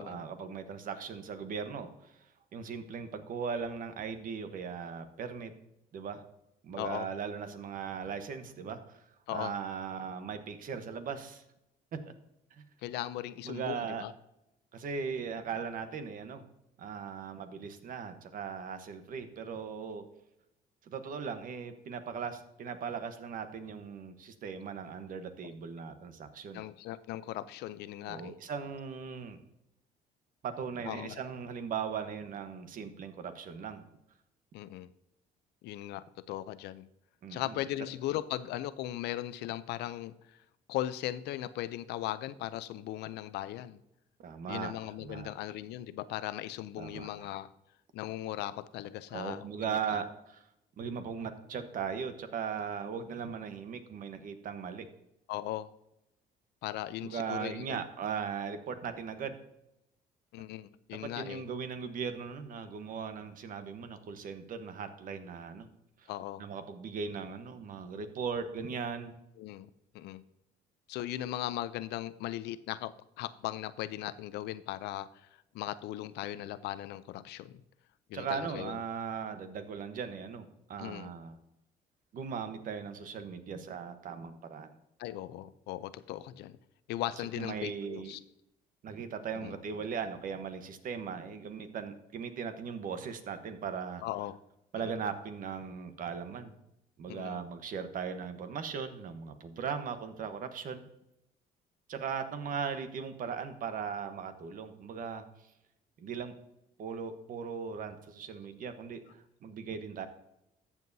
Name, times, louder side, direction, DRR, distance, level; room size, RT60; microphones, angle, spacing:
voice 1, 0.0-2.2 2.5-5.5 5.9-6.2 6.6-9.0 9.3-11.4 11.9-12.1 12.5-12.6 13.4-14.0 14.7-16.4 16.8-20.0 20.8-26.6 28.1-29.4 30.4-33.8 37.2-37.6 44.2-44.7 45.0-45.3 46.8-47.1 49.1-50.5 50.8-54.9 57.0-59.3 61.0-65.7 66.0-66.1 66.4-69.1 78.1-81.3 82.1-84.8 87.3-88.1 88.8-94.0 94.7-96.5 97.0-100.8 101.9-105.2 106.0-106.3 106.8-110.1, right 6 dB, 55° right, 9 dB, 1.1 m, -38 dB
voice 2, 6.8-7.1 9.3-9.5 12.8-14.1 26.5-28.4 30.9-31.2 34.5-34.9 35.6-36.9 37.3-40.4 40.7-43.8 44.5-47.5 47.9-50.0 55.3-55.7 56.6-57.8 60.3-61.5 66.1-66.4 69.4-69.7 69.9-70.2 70.9-75.3 75.5-77.6 78.1-78.8 80.8-81.1 85.0-86.6 86.9-88.2 89.3-89.6 94.0-94.4 97.1-97.4, left 14 dB, 80° left, 15 dB, 0.5 m, -38 dB
13.5 x 7.3 x 2.7 m, 0.84 s
cardioid pair, 110°, 17 cm